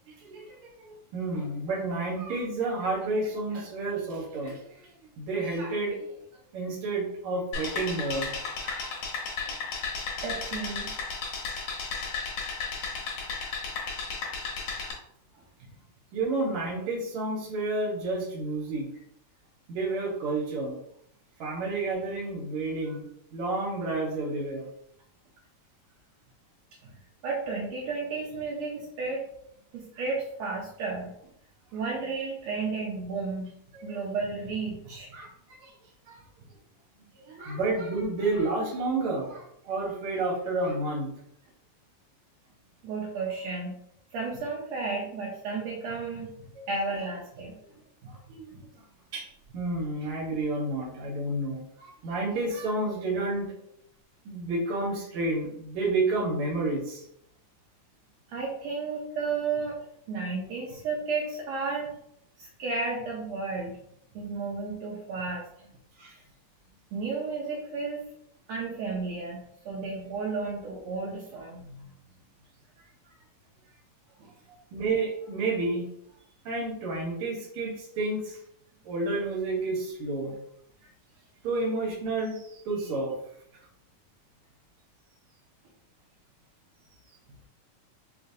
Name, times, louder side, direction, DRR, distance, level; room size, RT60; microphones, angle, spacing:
voice 1, 0.2-4.8 5.2-6.1 6.5-8.3 8.6-8.9 16.1-18.8 19.7-20.8 21.4-24.7 33.7-34.0 35.1-35.3 35.6-35.7 36.1-36.2 37.1-41.1 46.5-46.7 48.1-48.5 49.1-49.3 49.5-53.5 54.2-57.0 66.0-66.2 74.7-75.8 76.4-78.4 78.8-80.3 81.4-83.1, right 2 dB, 60° right, -2 dB, 1.6 m, -30 dB
sound 1, 7.5-14.9, left 4 dB, 65° left, 1.7 m, -34 dB
voice 2, 10.2-10.9 15.6-15.7 26.8-26.9 27.2-29.2 29.7-31.1 31.7-33.5 33.8-35.1 42.8-43.8 44.1-47.6 48.0-48.1 48.5-48.6 58.3-59.8 60.1-61.9 62.4-63.7 64.1-65.7 66.9-68.0 68.5-69.4 69.6-71.9 74.2-74.3, right 4 dB, 80° right, -3 dB, 1.5 m, -33 dB
5.2 x 2.9 x 2.7 m, 0.73 s
omnidirectional pair, 3.8 m